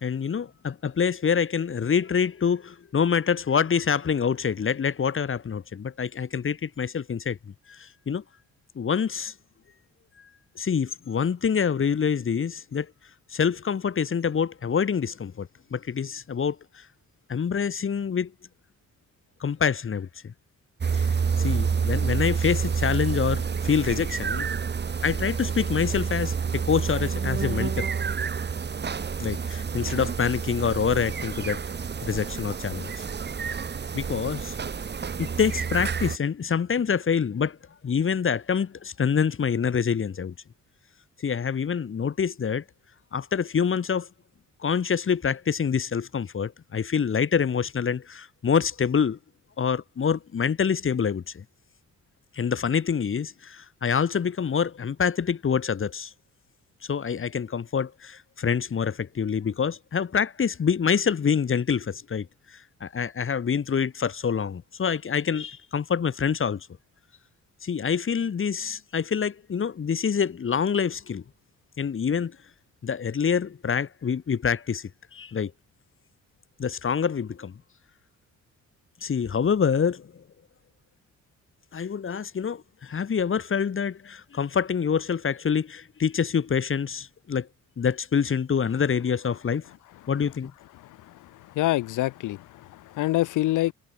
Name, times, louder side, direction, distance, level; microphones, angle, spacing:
voice 1, 0.0-7.4 7.7-8.2 8.7-9.3 10.6-12.9 13.3-16.9 17.3-18.3 19.4-20.3 20.9-21.1 21.4-24.5 25.0-27.9 29.2-31.6 32.0-32.9 33.9-34.6 35.2-37.6 37.8-40.3 41.2-42.6 43.1-44.1 44.6-49.2 49.6-51.4 52.3-56.1 56.8-66.7 67.6-71.2 71.8-72.4 72.8-75.5 76.6-77.5 79.0-80.2 81.7-87.5 87.8-89.6 90.1-90.5, left 6 dB, 45° left, 3.0 m, -26 dB
sound 1, 20.8-36.2, right 6 dB, 35° right, 1.7 m, -28 dB
voice 2, 91.5-93.7, left 16 dB, 90° left, 2.7 m, -26 dB
cardioid pair, 90°, 30 cm